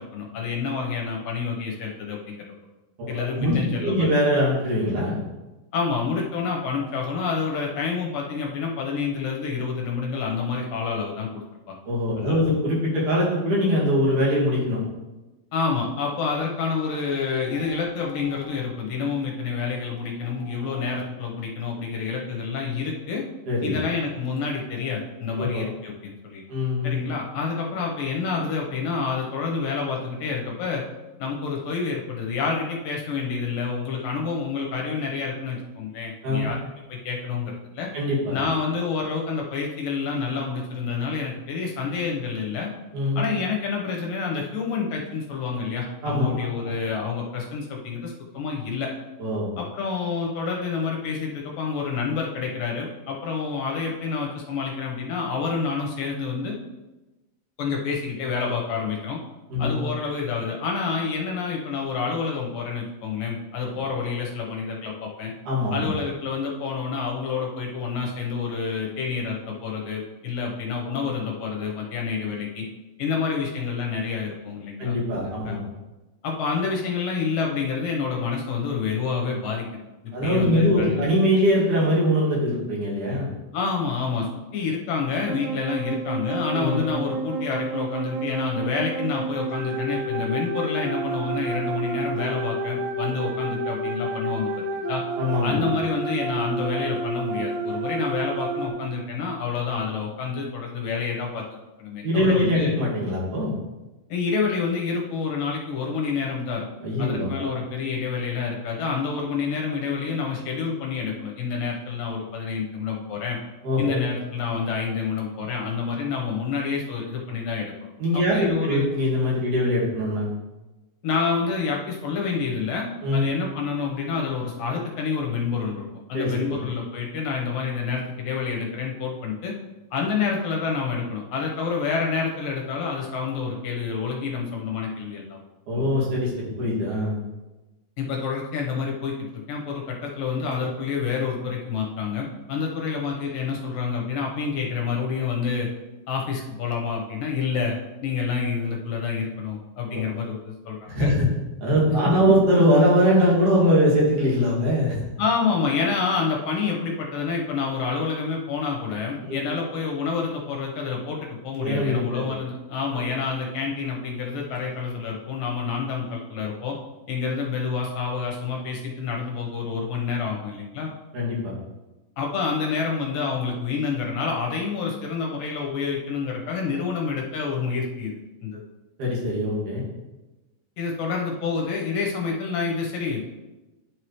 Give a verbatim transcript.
இருக்கணும். அது என்ன வகையான பணி வகையை சேர்ந்தது அப்படிங்கிறத பொறுத்து. ஓ! சிலது முடிச்சுட்டு மின்னஞ்சல்ல நீங்க வேற அனுப்பிருவீங்களா? ஆமா. முடிச்சோனே அப்ப அனுப்பிச்சாகணும். அதோட டைமும் பார்த்தீங்க அப்படின்னா, பதினைந்திலிருந்து இருபது நிமிடங்கள் அந்த மாரி கால அளவு தான் குடுத்திருப்பாங்க. ஓஹோ! அந்த அதாவது குறிப்பிட்ட காலத்துக்குள்ள நீங்க அந்த ஒரு வேலைய முடிக்கணும். ஆமா. அப்ப அதற்கான ஒரு இது இலக்கு அப்படிங்கிறதும் இருக்கும். தினமும் இத்தனை வேலைகள் முடிக்கணும், எவ்வளோ நேரத்துக்குள்ள முடிக்கணும் அப்படிங்கிற இலக்குகள்லாம் இருக்கு. சரி. இதெல்லாம் எனக்கு முன்னாடி தெரியாது. இந்த மாரி ஓஹோ! இருக்கு அப்படின்னு சொல்லிட்டு. ம். சரிங்களா? அதுக்கப்புறம் அப்ப என்ன ஆகுது அப்படின்னா, அத தொடர்ந்து வேலை பார்த்துக்கிட்டே இருக்கப்ப, நமக்கு ஒரு தொய்வு ஏற்படுது. யார்கிட்டயும் பேச வேண்டியதில்ல. உங்களுக்கு அனுபவம் உங்களுக்கு அறிவு நெறைய இருக்குன்னு வச்சுக்கோங்களேன். ஆ. நீங்க யார்கிட்டயும் போய் கேட்கணுங்கிறது இல்ல. கண்டிப்பா. நான் வந்து ஓரளவுக்கு அந்த பயிற்சிகள்லாம் நல்லா முடிச்சிருந்ததுனால, எனக்கு பெரிய சந்தேகங்கள் இல்ல. ம். ஆனா, எனக்கு என்ன பிரச்சனைன்னா, அந்த ஹியூமன் டச்சுன்னு சொல்லுவாங்க இல்லையா? ஆமா. நம்மளுடைய ஒரு அவங்க பிரசன்ஸ் அப்படிங்கிறது சுத்தமா இல்ல. ஓ! அப்புறம் தொடர்ந்து இந்த மாரி பேசிட்டு இருக்கப்ப, அங்க ஒரு நண்பர் கிடைக்கிறாரு. அப்புறம் அத எப்படி நான் வச்சு சமாளிக்கிறேன் அப்படின்னா, அவரும் நானும் சேர்ந்து வந்து கொஞ்சம் பேசிக்கிட்டே வேலை பார்க்க ஆரம்பிக்கிறோம். அது ம்ஹ்ம். ஓரளவு இதாகுது. ஆனா என்னன்னா, இப்ப நான் ஒரு அலுவலகம் போறேன்னு வச்சுக்கோங்களேன். அது போற வழியில சில மனிதர்கள பார்ப்பேன். ஆமா. அலுவலகத்தில வந்து போனோனே அவங்களோட போயிட்டு ஒண்ணா சேர்ந்து ஒரு தேநீர் அருந்த போறது, இல்ல அப்படின்னா உணவு அருந்த போறது, மத்தியான இடைவேளைக்கு. இந்த மாரி விஷயங்கள்லாம் நெறைய இருக்கும் இல்லைங்களா? கண்டிப்பா. இந்த இதுல. ஆமா. அப்ப அந்த விஷயங்கள்லாம் இல்ல அப்படிங்கிறது என்னோட மனச வந்து ஒரு வெகுவாவே பாதிக்குது. இப்படியே அதாவது வந்து நீங்க ஒரு இருக்காரு. தனிமையிலேயே இருக்கிற மாரி உணர்ந்துட்டு இருக்கிறீங்க இல்லையா? ஆமா, ஆமா. சுத்தி இருக்காங்க. வீட்லலாம் இருக்காங்க. ஆனா வந்து நான் ஒரு பூட்டிய அறைக்குள்ள உட்காந்துக்கிட்டு ஏன்னா அந்த வேலைக்குன்னு நான் போய் உட்காந்துட்டேன்னா, இப்ப இந்த மென்பொருள்லாம் என்ன பண்ணுவாங்கன்னா, இரண்டு மணி நேரம் வேலை பார்க்க, வந்து உட்காந்துக்க அப்படின்லாம் பண்ணுவாங்க பார்த்தீங்களா? ஆமாமா. அந்த மாரி வந்து என்ன அந்த வேலையில பண்ண முடியாது. ஒரு முறை நான் வேலை பார்க்கணும்னு உட்காந்துக்கிட்டேன்னா, அவ்வளோதான். அதுல உட்காந்து தொடர்ந்து வேலைய தான் பார்த்துட்டு இருக்கணுமே தவிர இடைவெளிலாம் வந்து எடுக்க மாட்டீங்களா அப்போ? இடைவெளி வந்து இருக்கும். ஒரு நாளைக்கு ஒரு மணி நேரம் தான் இருக்கும். அதற்கு ஐய்யய்யோ! மேல ஒரு பெரிய இடைவெளிலாம் இருக்காது. அந்த ஒரு மணி நேரம் இடைவெளியும் நம்ம ஷெட்யூல் பண்ணி எடுக்கணும். இந்த நேரத்தில நான் ஒரு பதினைந்து நிமிடம் போறேன். இந்த ஓஹோ! நேரத்தில நான் வந்து ஐந்து நிமிடம் போறேன். அந்த மாரி நாம முன்னாடியே சொ இது பண்ணி தான் எடுக்கணும். நீங்க அப்ப இது யார்கிட்ட ஒரு சொல்லியிருக்கீங்க இந்த மாதிரி இடைவெளி எடுக்கணும்னா? நான் வந்து யார்ட்டயும் சொல்ல வேண்டியதில்ல. அது ம். என்ன பண்ணணும் அப்டின்னா, அதுல ஒரு அதுக்கு தனி ஒரு மென்பொருள் இருக்கும். அந்த சரி, சரி. மென்பொருள்ல போயிட்டு நான் இந்த மாரி இந்த நேரத்துக்கு இடைவெளி எடுக்கிறேன்னு கோட் பண்ணிட்டு, அந்த நேரத்தில தான் நாம எடுக்கணும். அத தவிர வேற நேரத்தில எடுத்தாலும் அது சார்ந்த ஒரு கேள்விகள், ஒழுங்கீனம் சம்பந்தமான கேள்விகள் தான் ஓ! வரும். சரி, சரி. புரியுது. ஆ. இப்ப தொடர்ச்சியா இந்த மாரி போய்க்கிட்டு இருக்கேன். அப்போ ஒரு கட்டத்தில வந்து அதற்குள்ளேயே வேற ஒரு துறைக்கு மாத்துறாங்க. அந்த துறையில மாத்திட்டு என்ன சொல்றாங்க அப்டின்னா, அப்பயும் கேட்கிறேன் மறுபடியும் வந்து ஆஃபீஸ்க்கு போலாமா அப்டின்னா, இல்ல நீங்கலாம் இதுக்குள்ள தான் இருக்கணும் ஓ! அப்டிங்கிற மாரி வந்து சொல்றாங்க. அதாவது தானா ஒருத்தர் வர வரன்னா கூட உங்கள சேர்த்துக்கலீங்களா அவங்க? ஆமாமா. ஏன்னா, அந்த பணி எப்படிப்பட்டதுன்னா, இப்ப நான் ஒரு அலுவலகமே போனா கூட, ம். என்னால போய் உணவருந்த போடுறதுக்கு அதில போட்டுட்டு போ முடியாது. ஏன்னா தேவையில்ல. உணவருந்து ஆமா. ஏன்னா அந்த கேன்டீன் அப்படிங்கிறது தரை தளத்தில இருக்கும். நாம நான்காம் தளத்தில இருப்போம். இங்கேருந்து மெதுவா, சாவகாசமா பேசிட்டு நடந்து போக ஒரு 1 மணி நேரம் ஆகும் இல்லைங்களா? கண்டிப்பா. அப்ப அந்த நேரம் வந்து அவங்களுக்கு வீணங்கிறனால, அதையும் ஒரு சிறந்த முறையில உபயோகிக்கணுங்கிறதுக்காக நிறுவனம் எடுத்த ஒரு முயற்சி இது. இந்த சரி, சரி. ஓகே. இது தொடர்ந்து போகுது. இதே சமயத்தில நான் இது சரி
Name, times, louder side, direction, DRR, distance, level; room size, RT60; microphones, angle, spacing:
voice 1, 0.0-2.4 3.1-4.1 5.7-11.8 12.2-12.4 15.5-23.2 23.6-26.4 26.8-30.8 31.2-36.6 36.9-37.9 38.3-42.7 43.2-48.9 49.6-56.6 57.6-59.2 59.6-65.3 65.7-72.7 73.0-75.6 76.2-81.1 83.5-95.0 95.4-102.8 104.1-106.7 107.0-113.4 113.8-118.9 121.0-129.5 129.9-135.4 135.7-135.9 138.0-145.7 146.1-147.8 148.0-151.1 151.9-152.3 155.2-166.8 167.1-170.9 172.2-178.1 178.4-178.6 180.8-183.2, left 5 dB, 75° left, -1 dB, 2.5 m, -28 dB
voice 2, 3.0-5.2 11.8-14.8 23.5-23.8 25.4-25.7 26.5-26.9 36.2-36.5 37.9-38.4 42.9-43.2 46.0-46.5 49.2-49.5 59.5-59.8 65.5-65.9 74.8-75.6 80.1-83.3 86.5-86.8 95.2-95.7 102.0-103.5 106.8-107.6 113.6-114.0 118.0-120.3 123.0-123.2 126.1-126.6 135.7-137.1 149.9-150.0 150.9-151.2 151.6-155.0 159.3-159.5 161.6-162.3 162.9-163.0 171.1-171.5 179.0-179.8, equal, 55° right, -6 dB, 3.4 m, -22 dB
sound 1, 85.3-98.7, right 3 dB, 85° right, 1.6 m, -30 dB
11.0 x 4.8 x 3.1 m, 1.1 s
omnidirectional pair, 4.2 m